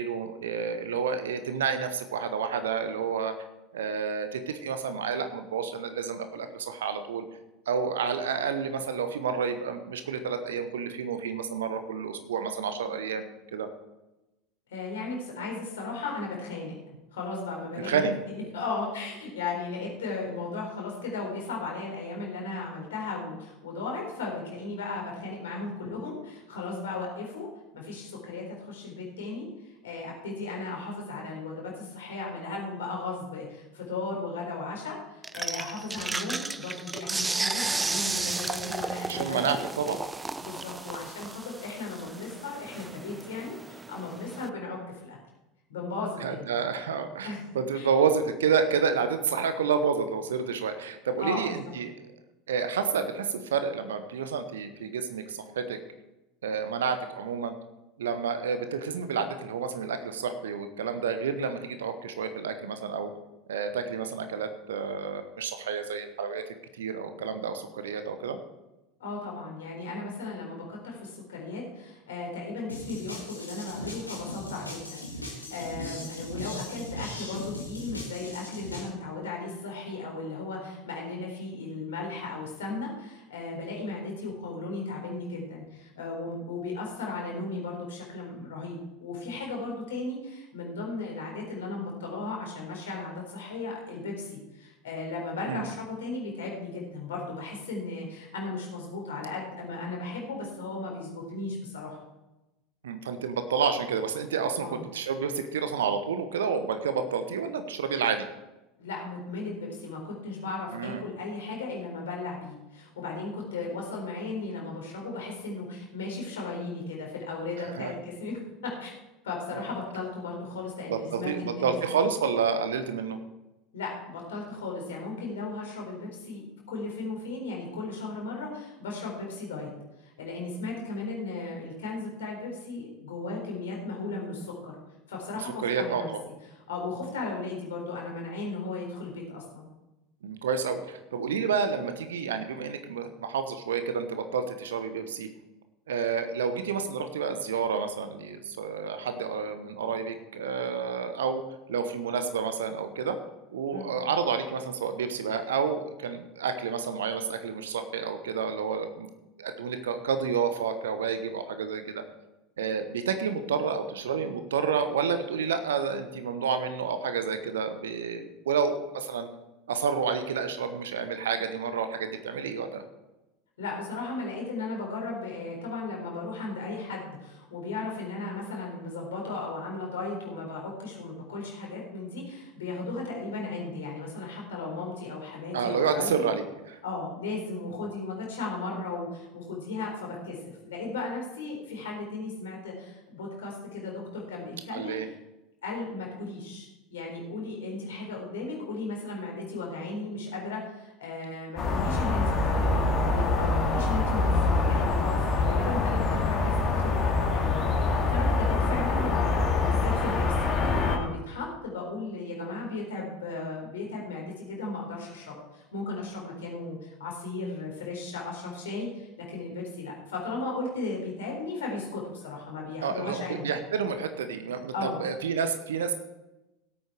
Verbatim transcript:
آآ اللي هو آآ تمنعي نَفْسِك واحدة، واحدة، اللي هو آآ تتفقي مثلًا معاه لأ ما تبوظش أنا لازم آكل أكل صحّي على طول، أو على الأقل مثلًا لو في مرّة يبقى مش كل تلات أيام، كل فين وفين مثلًا مرّة كل أسبوع مثلًا عشر أيام كده. آآ يعني بص عايزة الصراحة أنا باتخانق، خلاص بقى ما بالاقيش تتخانقي. آه، يعني لقيت الموضوع خلاص كده وبيصعب عليّا الأيام اللي أنا عملتها و وضاعت، فبتلاقيني بقى باتخانق معاهم كلّهم، خلاص بقى وقّفوا، ما فيش سكريات هتخش البيت تاني، آآ أبتدي أنا أحافظ على الوجبات الصحية أعملها لهم بقى غصب، فطار وغدا وعشا، آآ أحافظ عليهم، برضه دي أهم حاجة باخلّيهم يتغذوا عشان المناعة طبعًا. بالضبط، وعشان خاطر إحنا لمّا بنسهر إحنا كبيت يعني، أمّا بنسهر بنعُك في الأكل، بنبوّظ لأ الدنيا. ده فأنتِ بتبوّظي كده كده العادات الصحية كلّها باظت لو سهرتِ شوية. طب قولي آه لي أنتِ بالضبط. آآ حاسة بتحسّي بفرق لمّا بتيجي مثلًا أنتِ في جسمِك، صحتِك، آآ مناعتِك عمومًا، لمّا آآ بتلتزمي بالعادات اللي هو مثلًا الأكل الصحّي والكلام ده، غير لمّا تيجي تعُكي شوية في الأكل مثلًا أو آآ تاكلي مثلًا أكلات آه، مش صحّية زي الحلويات الكتير أو الكلام ده أو السكريات أو كده؟ آه طبعًا، يعني أنا مثلًا لمّا باكتّر في السكريات آآ تقريبًا جسمي بيرفض اللي أنا باعمله فباصدّع جدًا، آمم ولو أكلت أكل برضه تقيل مش زي الأكل اللي أنا متعوّدة عليه الصحّي أو اللي هو مقلّلة فيه الملح أو السمنة، آآ بالاقي معدتي وقولوني تعبني جدًا، آآ وم وبيأثّر على نومي برضه بشكل م رهيب. وفي حاجة برضه تاني من ضمن العادات اللي أنا مبطّلاها عشان ماشية على عادات صحّية، البيبسي، آآ لمّا بارجع إمم. أشربه تاني بيتعبني جدًا برضه، باحس إن أنا مش مضبوطة على قد ما أنا باحبه، بس هو ما بيضبطنيش بصراحة. إمم، فأنتِ مبطّلاه عشان كده، بس أنتِ أصلًا كنتِ آه. بتشربي بيبسي كتير أصلًا على طول وكده وبعد كده بطّلتيه والّا بتشربيه العادي؟ لأ، مدمنة بيبسي، ما كنتش باعرف إمم. آكل أي حاجة إلا أمّا أبلّع بيه، وبعدين كنت وصل معايا إني لمّا باشربه باحس إنه ماشي في شراييني كده، في الأوردة بتاعة جسمي فبصراحة بطّلته برضه خالص لإنه بطّلتيه إسمنت بطّلتيه بالنسبة لي. خالص والّا قلّلتِ منّه؟ لأ، بطّلت خالص، يعني ممكن لو هاشرب البيبسي في كل فين وفين، يعني كل شهر مرّة باشرب بيبسي دايت، لإني سمعت كمان إن الكنز بتاع البيبسي جواه كميات مهولة من السُكّر، فبصراحة خُفت سكريات على آه طبعًا. نَفْسي، آه، وخُفت على ولادي برضه، أنا مانعاه إن هو يدخل البيت أصلًا. إمم، كويس أوي. طب قولي لي بقى لمّا تيجي يعني بما إنِّك م محافظة شوية كده أنتِ بطّلتِ تشربي بيبسي، آآ لو جيتِ مثلًا رُحتِ بقى زيارة مثلًا لص حد آآ من قرايبِك آآ أو لو في مناسبة مثلًا أو كده، إمم. وعرضوا عليكِ مثلًا سواء بيبسي بقى أو كان أكل مثلًا معيّن بس أكل مش صحّي أو كده اللي هو م قدّموه لِك ك كضيافة، كواجب أو حاجة زي كده، آآ بتاكلي مضطرة أو تشربي مضطرة والّا بتقولي لأ، أنتِ ممنوعة منّه أو حاجة زي كده ب ولو مثلًا أصرّوا عليكِ لأ اشربي مش هيعمل حاجة دي مرّة والحاجات دي، بتعملي إيه وقتها؟ لأ، بصراحة أمّا لقيت إن أنا باجرّب آآ طبعًا لمّا باروح عند أي حد وبيعرف إن أنا مثلًا مضبّطة أو عاملة diet وما باعُكِّش وما باكلش حاجات من دي، بياخدوها تقريبًا عِند، يعني مثلًا حتى لو مامتي أو آه، حماتي اللي هو أو يقعد يصِرّ قرايبي عليكِ. آه، لازم وخُدي وما جاتش على مرّة و وخُديها، فباتكسف. لقيت بقى نَفْسي في حَل تاني سمعت podcast كده دكتور كان والّا بيتكلّم إيه؟ قال ما تقوليش، يعني قولي أنتِ الحاجة قدّامِك، قولي مثلًا معدتي وجعاني، مش قادرة، آآ ما تقوليش إن أنتِ آآ ما تقوليش إن أنتِ موفّرة، لإن الموفّر غالبًا ده اللي بتبقى عايزة تاخد الحاجة على طول، فأنا ابتديت فعلًا آآ بالذات في البيبسي، لمّا بيتحط باقول يا جماعة بيتعب بيتعب معدتي جدًا ما أقدرش أشربه، ممكن أشرب مكانه عصير فريش، أشرب شاي، لكن البيبسي لأ، فطالما قُلت بيتعبني فبيسكتوا بصراحة، ما آه، اللي هو بياخدوهاش ب عِند. بيحترموا الحتّة دي، م طب آه. في ناس في ناس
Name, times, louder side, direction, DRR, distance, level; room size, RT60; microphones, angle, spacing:
voice 1, 0.0-3.3 3.7-7.2 7.7-13.2 13.5-13.7 17.8-18.1 39.1-40.0 46.2-51.9 52.5-55.8 56.4-57.5 58.0-63.1 63.5-66.4 66.8-68.4 95.5-95.7 102.8-108.3 110.7-111.0 117.6-117.9 120.9-123.2 135.6-136.2 140.2-145.3 145.9-151.4 151.7-153.2 153.5-159.1 159.4-162.0 162.6-169.3 169.7-172.8 185.5-186.8 194.7-195.1 222.8-224.7 225.0-225.9, right 6 dB, 70° right, 10 dB, 1.1 m, -29 dB
voice 2, 14.7-16.7 17.1-27.5 27.7-29.5 29.8-39.6 40.4-45.2 45.7-46.5 47.2-47.4 47.7-47.9 51.2-51.6 69.0-102.0 104.6-104.8 108.8-118.9 119.2-121.8 123.7-126.4 126.7-129.7 130.0-134.7 135.1-136.1 136.7-139.7 153.7-154.0 173.6-186.3 186.8-190.4 190.6-195.1 195.6-223.6 224.7-225.0, left 3 dB, 65° left, -1 dB, 4.2 m, -36 dB
sound 1, 35.2-44.5, right 3 dB, 15° right, 0.4 m, -34 dB
sound 2, 72.7-78.9, left 1 dB, 85° left, 1.8 m, -39 dB
sound 3, 201.6-211.0, left 3 dB, 30° left, 2.7 m, -25 dB
16.5 x 8.6 x 4.8 m, 0.99 s
figure-of-eight pair, 75°, 0 cm